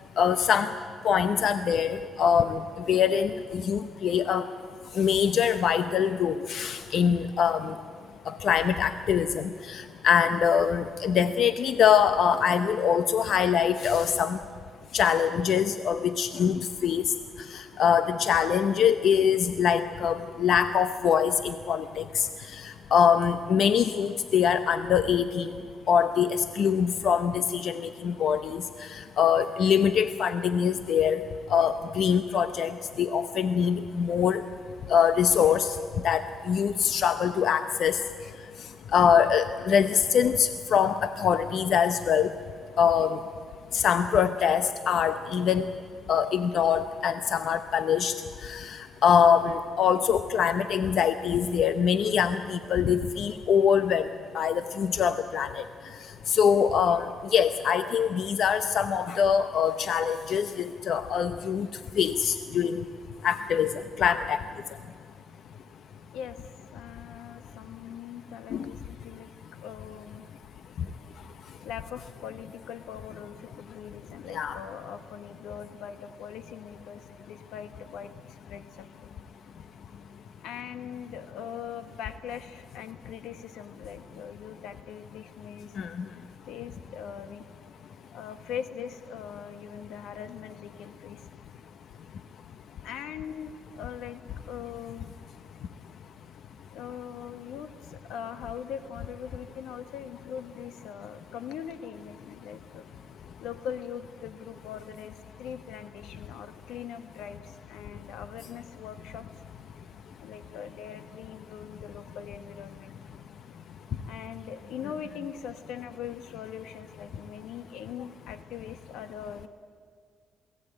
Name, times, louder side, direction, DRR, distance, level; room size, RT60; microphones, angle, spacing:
voice 1, 0.2-0.7 1.0-2.6 2.9-4.5 4.9-7.7 8.3-14.4 14.9-17.0 17.5-25.5 25.9-31.2 31.5-34.4 34.9-35.8 36.0-38.0 38.9-42.3 42.8-43.2 43.7-45.7 46.1-48.1 48.4-54.1 54.3-55.6 56.3-61.7 62.0-62.8 63.2-63.7 64.0-64.4 68.5-68.6 74.3-74.6 85.8-85.9, left 7 dB, 65° left, 10 dB, 0.7 m, -24 dB
voice 2, 66.7-69.3 69.6-70.3 71.6-78.9 80.4-85.7 86.5-87.4 88.1-91.3 92.8-94.2 94.5-95.1 96.7-102.8 103.4-109.3 110.2-113.0 114.0-119.5, left 8 dB, 85° left, 10 dB, 1.2 m, -41 dB
22.5 x 17.0 x 8.8 m, 2.1 s
cardioid pair, 90°, 0 cm